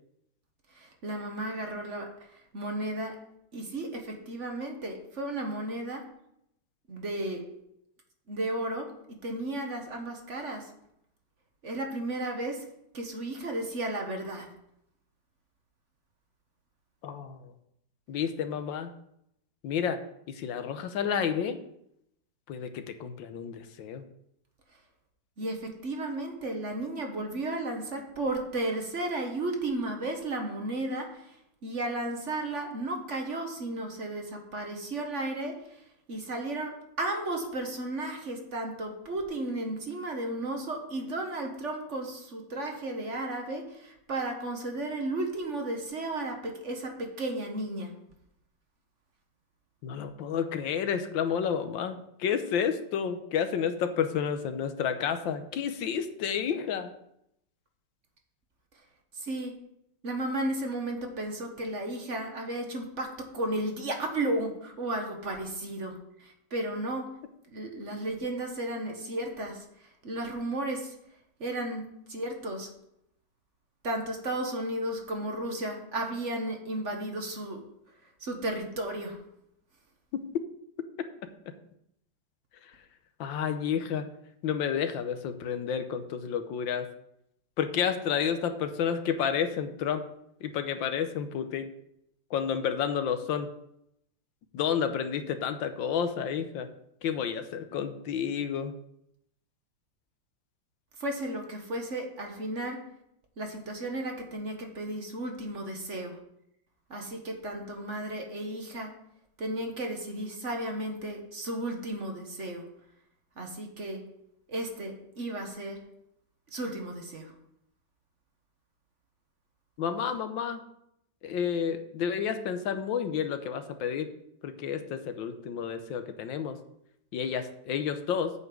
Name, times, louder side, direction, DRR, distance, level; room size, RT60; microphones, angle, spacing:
voice 1, 0.7-3.2 3.5-6.1 6.9-7.4 8.3-8.9 9.2-10.7 11.6-12.7 12.9-14.5 25.4-31.4 31.6-35.8 36.1-47.9 59.1-59.6 60.0-67.1 67.5-70.9 71.4-72.7 73.8-77.6 78.2-79.2 101.0-102.8 103.4-106.2 106.9-108.9 109.4-112.7 113.4-114.0 114.5-115.8 116.5-117.3, right 1 dB, 45° right, 3 dB, 1.5 m, -34 dB
voice 2, 17.0-17.5 18.1-18.9 19.6-20.0 20.3-21.6 22.5-24.0 49.8-56.9 82.6-82.7 83.2-84.0 84.4-86.9 87.6-90.0 90.4-91.7 92.3-93.5 94.5-96.7 97.0-98.7 119.8-120.6 121.2-124.1 124.4-126.6 127.1-128.3, left 7 dB, 90° left, 9 dB, 1.6 m, -30 dB
8.3 x 5.6 x 7.6 m, 0.77 s
omnidirectional pair, 2.0 m